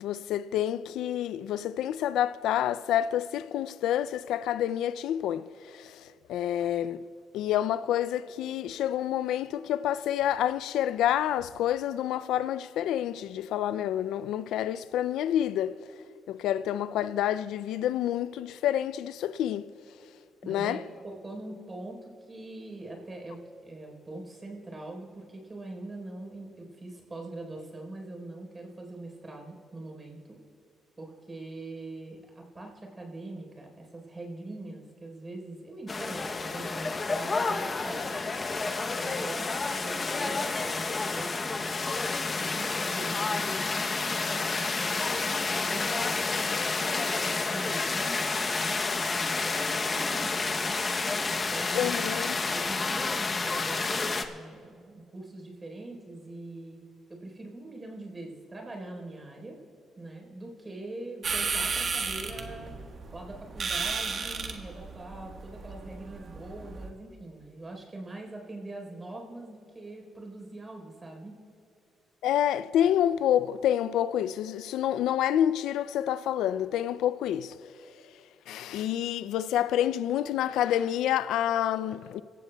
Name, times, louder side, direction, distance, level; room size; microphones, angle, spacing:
voice 1, 0.0-7.0 7.3-15.8 16.3-19.7 20.5-20.8 51.7-52.4 72.2-77.5 78.5-82.2, left 11 dB, 85° left, 0.3 m, -28 dB
voice 2, 20.4-30.4 31.0-38.2 39.0-41.7 42.3-50.8 51.3-52.1 52.5-56.8 57.1-59.6 60.0-62.8 63.1-71.5, right 2 dB, 25° right, 3.9 m, -43 dB
sound 1, 35.9-54.3, left 3 dB, 35° left, 0.8 m, -30 dB
sound 2, 61.2-66.9, right 5 dB, 50° right, 1.3 m, -34 dB
23.5 x 16.0 x 2.3 m
cardioid pair, 90°, 0 cm